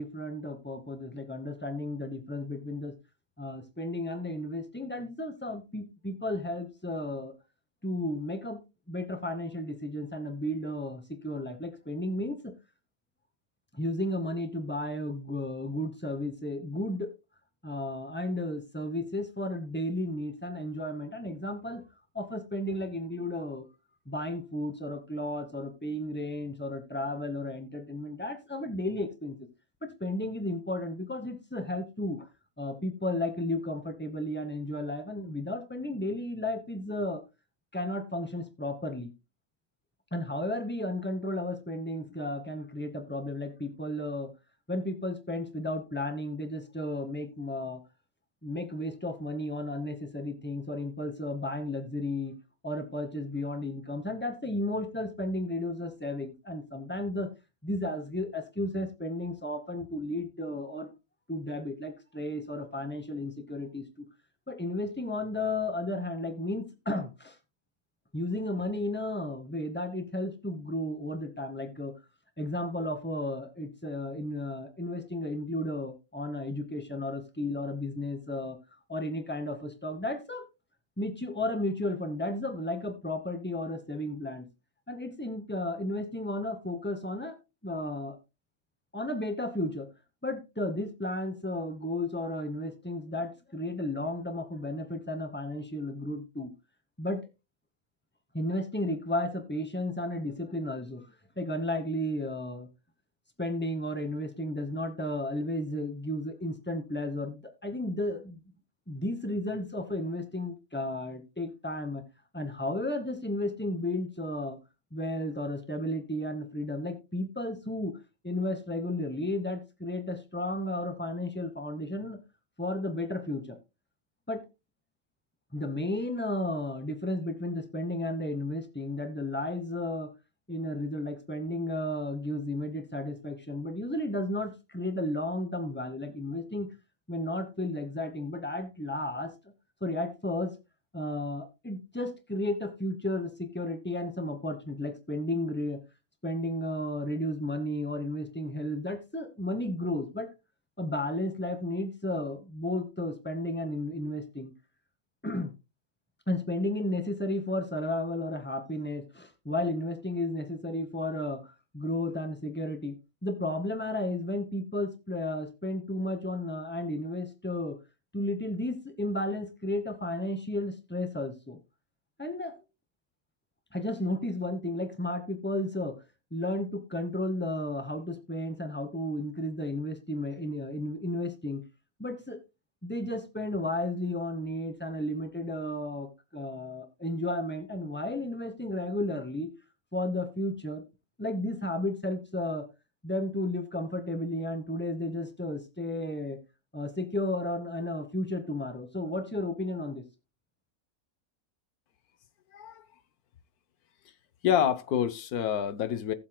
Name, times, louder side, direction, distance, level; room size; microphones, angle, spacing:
voice 1, 0.0-2.9 3.4-7.3 7.8-8.6 8.9-12.5 13.7-17.1 17.6-21.8 22.1-23.7 24.1-29.4 29.8-32.2 32.6-37.2 37.7-39.1 40.1-44.3 44.7-47.8 48.4-52.4 52.6-57.3 57.6-60.9 61.3-63.8 64.5-67.4 68.1-71.9 72.4-78.6 78.9-80.4 81.0-84.5 84.9-87.4 87.6-88.2 88.9-89.9 90.2-96.5 97.0-97.2 98.3-101.1 101.4-102.7 103.4-108.4 108.9-112.0 112.3-114.6 114.9-118.0 118.2-122.2 122.6-123.6 124.3-124.4 125.5-130.1 130.5-136.7 137.1-139.3 139.8-140.5 140.9-145.8 146.2-150.3 150.8-154.5 155.2-155.5 156.3-163.0 163.2-167.8 168.1-171.6 172.2-172.6 173.7-176.0 176.3-181.6 182.0-182.4 182.8-189.5 189.9-190.8 191.2-192.7 193.0-196.4 196.7-200.0, left 1 dB, 5° left, 1.8 m, -33 dB
voice 2, 202.5-202.8 204.4-206.1, left 9 dB, 85° left, 1.3 m, -27 dB
19.0 x 7.4 x 2.2 m
omnidirectional pair, 1.6 m